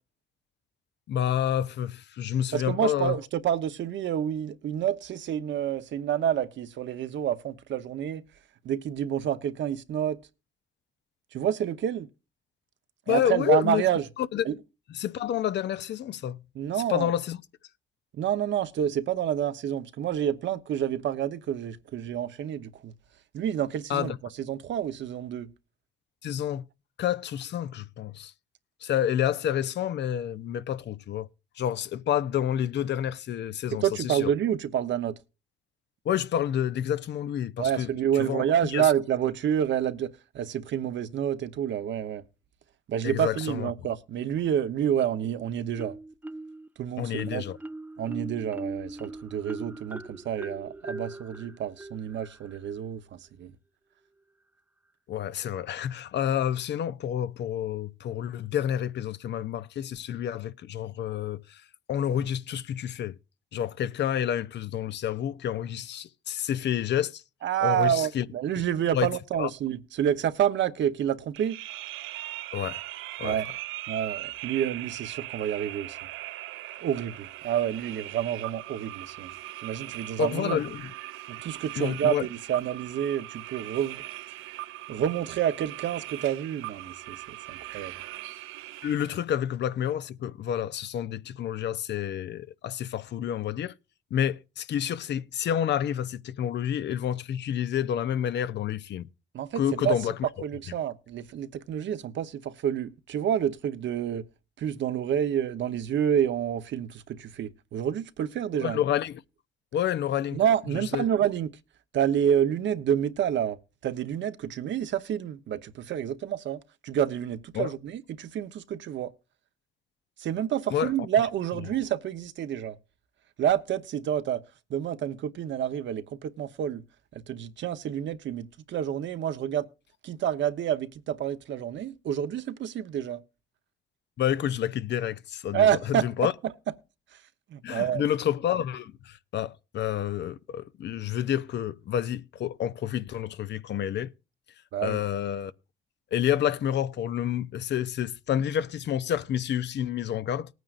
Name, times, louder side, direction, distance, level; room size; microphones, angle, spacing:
voice 1, 1.1-3.2 13.1-13.8 14.2-14.5 14.9-16.4 16.9-17.4 23.9-24.2 26.2-26.6 27.0-28.3 28.8-31.3 31.6-34.3 36.1-37.9 38.2-38.4 38.7-38.9 43.0-43.7 47.0-47.6 55.1-61.6 61.9-63.1 63.5-67.2 67.6-68.3 68.9-69.1 69.4-69.5 72.5-72.8 73.2-73.4 80.2-80.9 81.8-82.3 88.8-93.7 94.1-99.1 99.6-100.2 108.6-109.2 109.7-110.4 110.9-111.0 117.5-117.7 120.7-120.9 134.2-136.3 137.6-144.1 144.8-145.5 146.1-150.5, left 10 dB, 60° left, 0.6 m, -29 dB
voice 2, 2.5-8.3 8.6-10.2 11.3-12.1 13.1-14.0 14.4-14.6 16.5-17.1 18.1-22.9 23.3-25.5 33.8-35.2 37.6-42.2 42.9-46.0 46.8-47.4 48.0-53.5 67.4-71.6 73.2-73.4 73.9-76.0 76.8-79.3 79.6-80.6 81.3-84.0 84.9-87.2 87.5-87.9 99.3-100.0 100.4-104.3 104.6-108.8 110.3-111.5 111.9-113.6 113.8-119.1 120.2-122.8 123.4-124.4 124.7-126.8 127.1-129.6 130.0-133.2 135.5-136.1 137.5-138.0 144.7-145.0, right 10 dB, 70° right, 0.9 m, -28 dB
Marimba xylophone, 45.8-46.7 47.1-52.7, right 2 dB, 10° right, 0.7 m, -40 dB
sound 1, 71.3-89.2, right 16 dB, 90° right, 0.5 m, -40 dB
19.0 x 9.3 x 2.5 m
cardioid pair, 90°, 20 cm